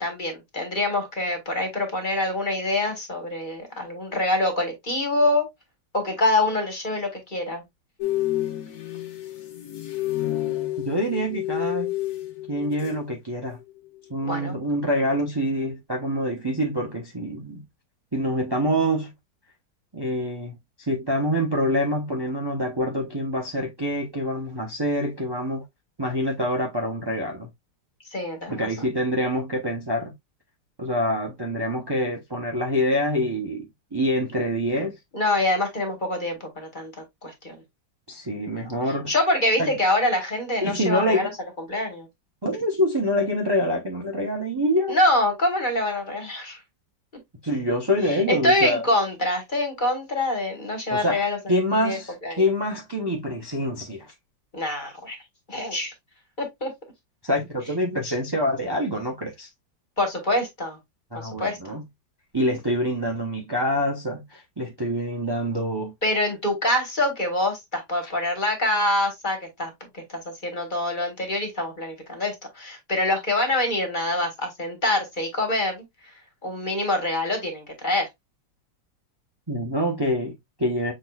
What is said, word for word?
también. Tendríamos que por ahí proponer alguna idea sobre algún regalo colectivo o que cada uno le lleve lo que quiera. Yo diría que cada quien lleve lo que quiera. Un, bueno. un regalo sí está como difícil porque si, si nos estamos... Eh, si estamos en problemas poniéndonos de acuerdo quién va a hacer qué, qué vamos a hacer, qué vamos, imagínate ahora para un regalo. Sí, porque ahí sí tendríamos que pensar, o sea, tendríamos que poner las ideas y, y entre diez. No, y además tenemos poco tiempo para tanta cuestión. Sí, mejor. Yo porque viste que ahora la gente no si lleva no regalos le... a los cumpleaños. Por eso, si no le quieren regalar, que no le regalen y ya. No, ¿cómo no le van a regalar? Sí, yo soy de ellos. Estoy o sea, en contra, estoy en contra de no llevar o sea, regalos. ¿Qué más, ¿qué más que mi presencia? Nah, bueno. O sea, creo que mi presencia vale algo, ¿no crees? Por supuesto, por ah, supuesto. Bueno. Y le estoy brindando mi casa, le estoy brindando... Pero en tu caso, que vos estás por poner la casa, que estás, que estás haciendo todo lo anterior y estamos planificando esto. Pero los que van a venir nada más a sentarse y comer, un mínimo regalo tienen que traer. No, que, que lleven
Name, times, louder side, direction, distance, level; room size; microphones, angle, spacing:
voice 1, 0.0-5.5 5.9-7.6 14.2-14.6 28.1-28.7 35.1-37.6 39.1-41.3 41.6-42.1 44.9-46.6 48.1-52.4 54.5-55.2 55.5-55.9 56.4-56.7 60.0-60.8 61.1-61.8 66.0-75.8 76.4-78.1, left 1 dB, 25° left, 1.5 m, -25 dB
sound 1, 8.0-13.1 13.4-13.7, left 15 dB, 55° left, 1.4 m, -29 dB
voice 2, 10.8-11.9 12.5-13.6 14.1-17.6 18.1-19.1 19.9-25.6 26.0-27.5 28.5-30.1 30.8-34.9 38.1-39.1 39.6-39.7 40.6-41.3 42.4-45.0 47.4-48.8 50.9-54.1 57.2-59.5 61.1-61.8 62.3-65.9 68.0-68.1 79.5-80.9, equal, 35° right, 0.3 m, -26 dB
6.1 x 3.8 x 2.3 m
omnidirectional pair, 2.1 m